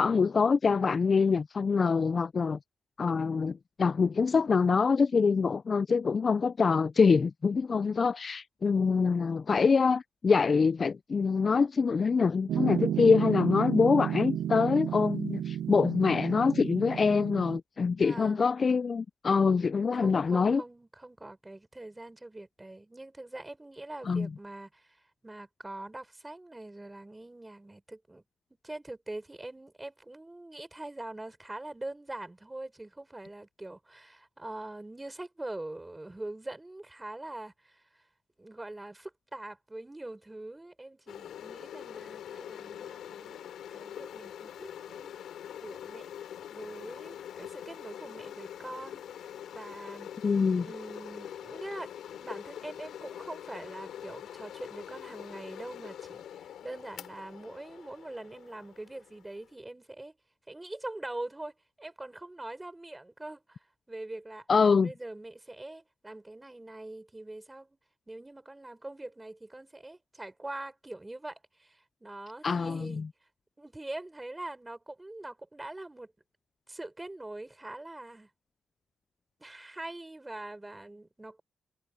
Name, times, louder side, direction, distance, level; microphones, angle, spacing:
voice 1, 0.0-2.6 3.0-20.6 24.1-24.3 50.2-50.7 64.5-64.9 72.4-72.9, left 5 dB, 40° left, 0.3 m, -25 dB
Piano, 12.5-17.6, right 10 dB, 90° right, 0.9 m, -32 dB
voice 2, 18.0-18.5 19.9-28.2 28.6-38.0 38.4-45.2 45.6-46.1 46.4-49.0 49.5-50.1 50.6-60.1 60.5-61.5 61.8-67.8 68.1-73.0 73.6-76.1 76.7-78.3 79.4-81.4, right 2 dB, 15° right, 5.5 m, -43 dB
sound 1, 41.1-59.5, left 10 dB, 80° left, 3.9 m, -44 dB
cardioid pair, 110°, 0 cm